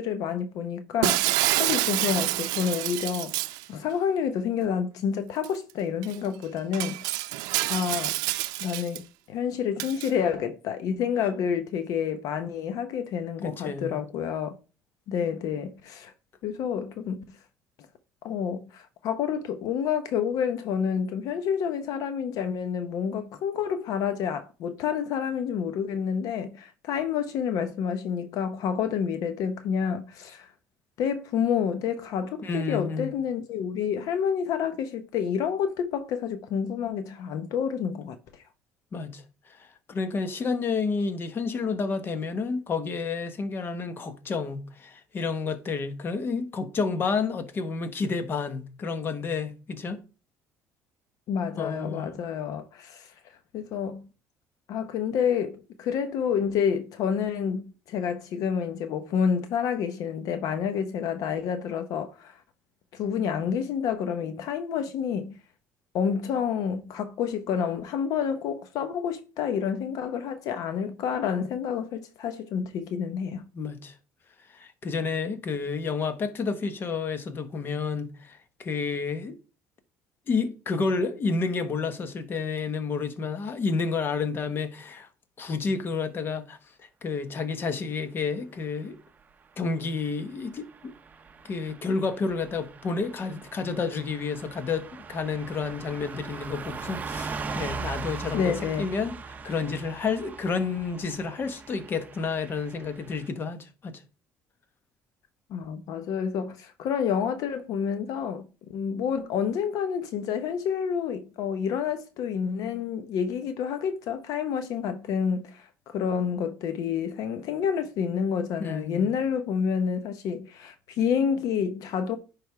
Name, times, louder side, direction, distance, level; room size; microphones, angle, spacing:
voice 1, 0.0-7.3 7.7-8.2 8.6-9.0 9.3-14.5 15.1-16.1 16.4-17.2 18.2-30.5 31.0-38.2 51.3-53.1 53.5-54.1 54.7-62.4 62.9-65.4 65.9-73.5 98.3-98.9 105.5-122.2, left 7 dB, 65° left, 0.7 m, -29 dB
Shatter, 1.0-3.6 5.4-5.5 6.0-6.1 6.7-9.0 9.8-10.1, right 17 dB, 90° right, 0.5 m, -27 dB
voice 2, 13.4-13.9 32.4-33.1 38.9-39.2 39.6-50.0 51.6-52.1 73.5-73.9 74.5-79.4 80.3-85.1 85.4-86.6 87.0-89.0 89.6-90.9 91.4-99.2 99.4-104.0 118.6-119.1, left 4 dB, 35° left, 1.1 m, -30 dB
Car passing by / Truck, 90.3-103.3, right 4 dB, 25° right, 0.7 m, -40 dB
10.5 x 3.4 x 4.6 m
cardioid pair, 130°, 6 cm